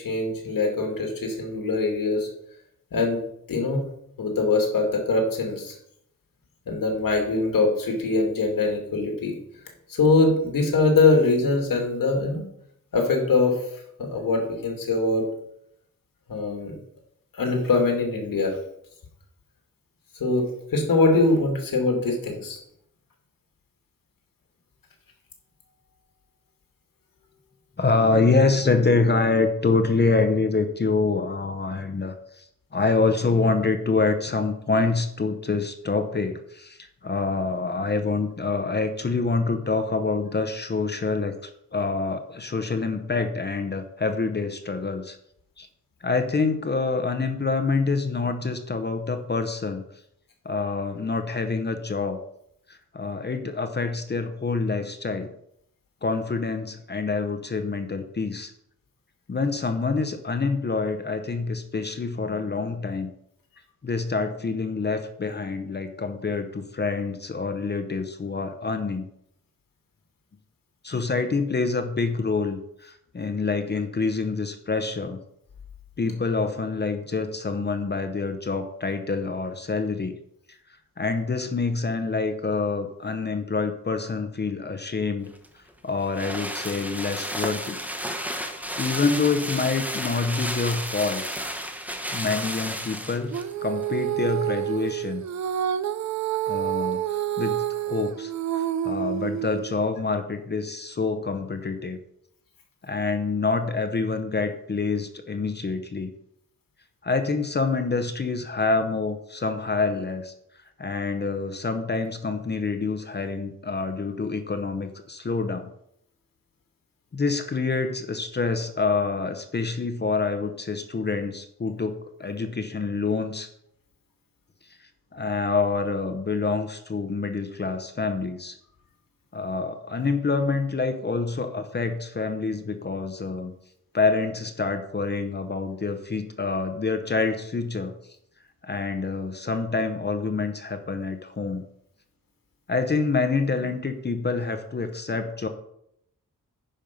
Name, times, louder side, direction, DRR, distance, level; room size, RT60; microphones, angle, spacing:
voice 1, 0.0-2.3 2.9-3.2 3.5-3.8 4.2-5.7 6.7-9.3 9.9-12.5 12.9-13.6 14.0-15.3 16.3-16.7 17.3-18.6 20.2-22.6, left 3 dB, 90° left, 2 dB, 2.3 m, -22 dB
voice 2, 27.8-32.5 32.7-45.2 45.6-45.7 46.0-49.8 50.4-52.2 52.7-55.3 56.0-58.5 59.3-63.1 63.8-69.0 70.8-75.2 76.0-80.2 81.0-85.3 85.8-87.8 88.8-91.3 92.1-95.2 96.5-97.0 97.4-102.0 102.8-106.1 107.0-110.3 110.8-115.7 117.1-123.5 125.1-128.6 129.3-133.5 133.9-137.9 138.6-141.6 142.7-145.5, left 4 dB, 30° left, 7 dB, 0.7 m, -26 dB
sound 1, 85.4-93.5 93.8-93.9, equal, 5° right, 0.9 m, -32 dB
Female singing, 93.3-99.8, right 11 dB, 55° right, 0.5 m, -28 dB
10.5 x 5.5 x 5.3 m, 0.74 s
wide cardioid pair, 150°, 33 cm